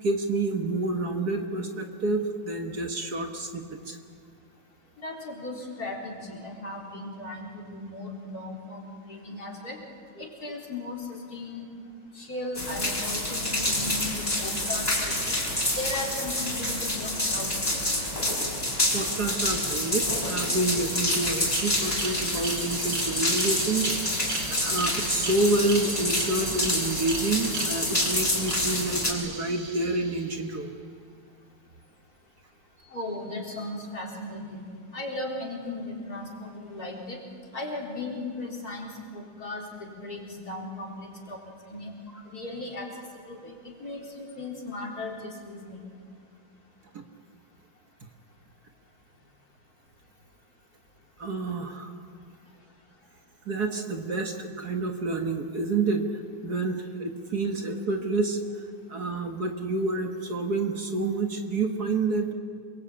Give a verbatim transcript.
gives me a more rounded perspective than just short snippets. That's a good strategy. I have been trying to do more long form reading as well. It feels more substantial and more connected with podcasts. There are some beautiful ones out there. Podcasts are great. I've been listening to a history podcast about ancient civilization. Uh, it's so well researched and engaging. Uh, it makes me feel like I'm right there in ancient Rome. Oh, that sounds fascinating. I love anything that transport you like that. I have been into a science podcast that breaks down complex topics in a really accessible way. It makes you feel smarter just listening. Uh, that's the best kind of learning, isn't it? When it feels effortless, uh, but you are absorbing so much. Do you find that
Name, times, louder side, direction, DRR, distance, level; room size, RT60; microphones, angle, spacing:
voice 1, 0.0-4.0 10.2-10.3 18.9-23.9 24.5-30.7 46.9-47.0 51.2-51.9 53.5-58.4 58.9-62.3, right 2 dB, 50° right, 4 dB, 1.9 m, -28 dB
voice 2, 5.0-9.8 10.2-11.6 12.1-15.3 15.7-17.8 32.8-34.6 34.9-37.2 37.5-41.4 41.7-41.9 42.2-42.9 43.3-43.5 43.8-45.8, left 2 dB, 45° left, -2 dB, 4.7 m, -37 dB
sound 1, 12.5-29.1, left 1 dB, 20° left, 4.8 m, -28 dB
sound 2, 19.7-30.5, right 3 dB, 85° right, 5.0 m, -37 dB
28.0 x 22.5 x 8.6 m, 2.2 s
omnidirectional pair, 2.2 m